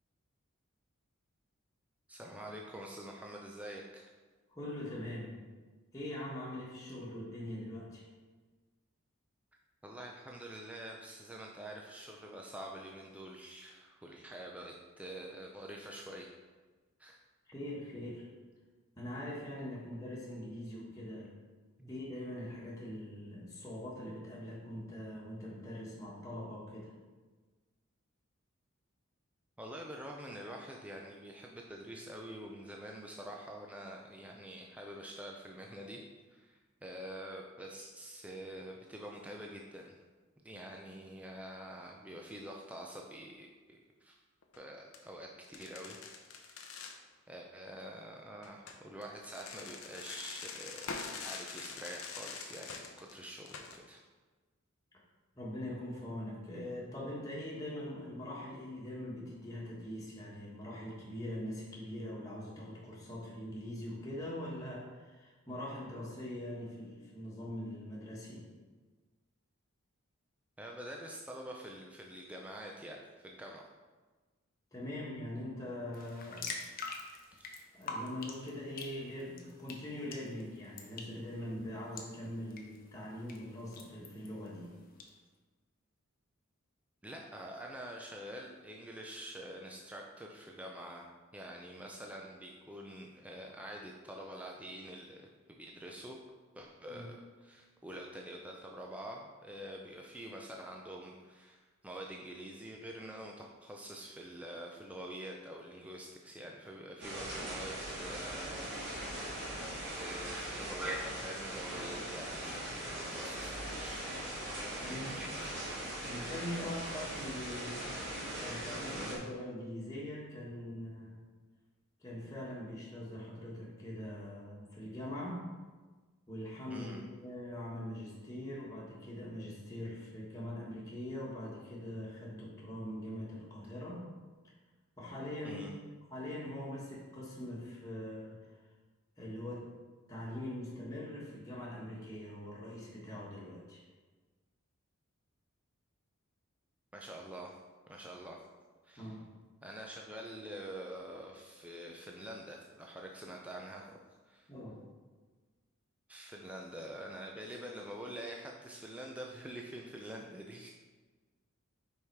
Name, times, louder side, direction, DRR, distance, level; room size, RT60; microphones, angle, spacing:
voice 1, 2.1-4.1 9.8-16.4 17.0-17.2 21.8-21.9 29.6-36.0 36.3-39.9 40.4-44.2 44.6-46.0 46.4-46.5 47.3-54.0 70.6-73.0 73.2-73.6 77.3-77.4 87.0-96.2 96.6-108.6 109.8-114.1 114.9-115.5 126.7-127.0 135.4-135.7 146.9-147.6 147.9-148.4 148.8-149.1 149.6-154.0 154.3-154.5 156.1-160.7, right 1 dB, 5° right, -1 dB, 0.4 m, -46 dB
voice 2, 4.5-5.4 5.9-8.0 17.5-18.3 18.9-21.3 21.9-26.9 55.3-68.4 74.7-76.6 77.7-84.7 96.9-97.0 114.8-115.1 116.0-121.2 122.0-125.4 126.3-134.1 135.0-135.7 136.1-138.4 139.2-139.7 140.1-143.8 149.0-149.2 154.5-154.8, left 1 dB, 15° left, -6 dB, 1.4 m, -42 dB
sound 1, 44.4-44.6 44.9-45.0 45.4-47.0 48.4-53.8, left 5 dB, 80° left, 0.7 m, -45 dB
sound 2, 75.9-85.1, left 4 dB, 40° left, 0.8 m, -47 dB
heavy rain, 107.0-119.2, right 1 dB, 55° right, 1.9 m, -40 dB
5.5 x 4.8 x 4.6 m, 1.3 s
head